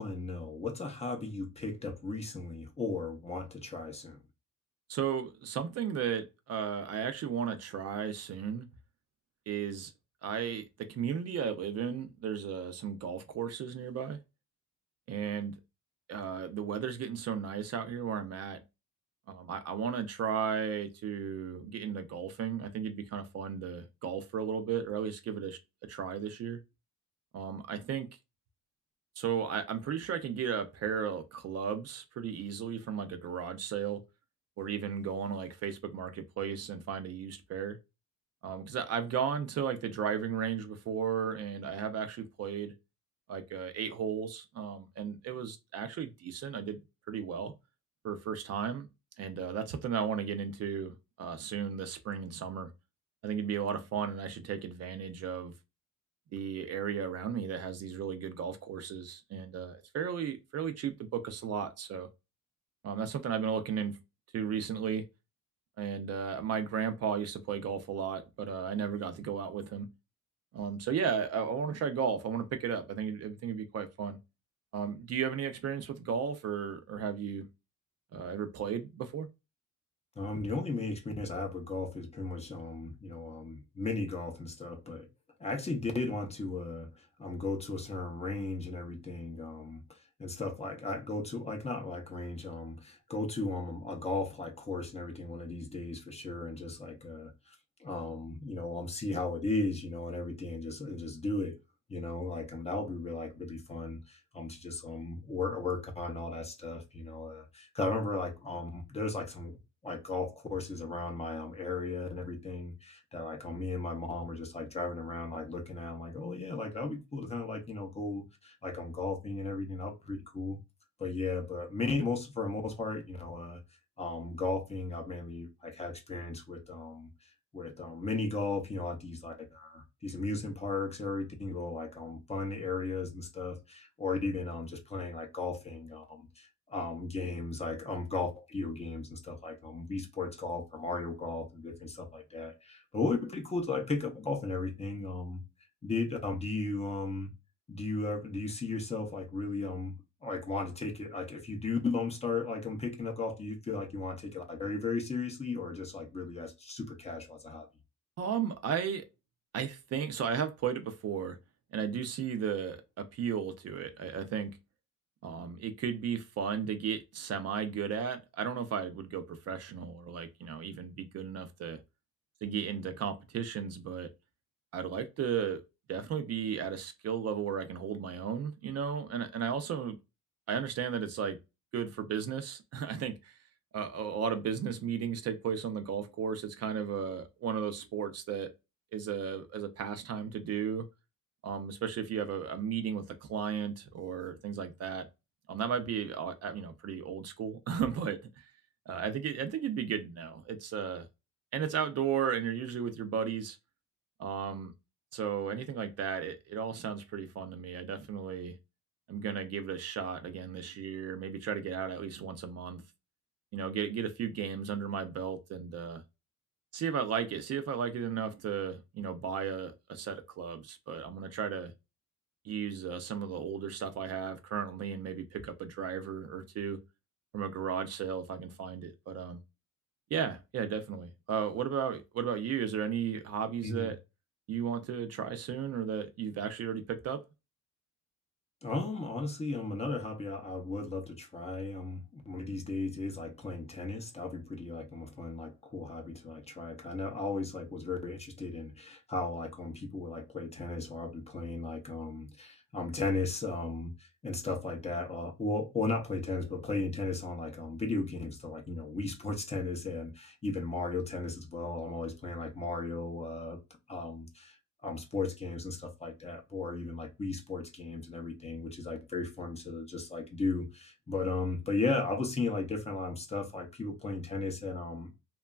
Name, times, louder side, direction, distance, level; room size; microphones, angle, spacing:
voice 1, 0.0-4.2 80.2-85.1 85.4-101.6 101.9-109.5 109.8-120.6 121.0-123.6 124.0-145.4 145.8-147.3 147.7-150.0 150.2-157.7 233.6-233.9 238.6-263.6 263.9-264.6 264.8-275.1, left 3 dB, 20° left, 0.5 m, -36 dB
voice 2, 4.9-8.7 9.5-9.9 10.2-14.2 15.1-15.6 16.1-18.6 19.3-26.6 27.3-28.1 29.2-34.0 34.6-37.8 38.4-42.7 43.3-46.8 47.1-47.5 48.0-48.9 49.2-52.7 53.2-55.5 56.3-62.1 62.8-64.0 64.3-65.0 65.8-69.9 70.5-74.2 74.7-77.5 78.1-79.3 158.2-159.1 159.5-161.4 161.7-164.6 165.2-171.8 172.4-174.1 174.7-175.6 175.9-180.0 180.5-181.4 181.7-183.4 183.7-188.5 188.9-190.9 191.4-195.1 195.5-198.4 198.9-201.1 201.5-203.6 204.2-204.7 205.1-208.6 209.1-212.8 213.5-216.0 216.7-221.7 222.4-226.8 227.3-229.4 230.1-234.0 234.5-237.2, right 7 dB, 50° right, 0.4 m, -35 dB
2.9 x 2.3 x 2.2 m
cardioid pair, 165°, 32 cm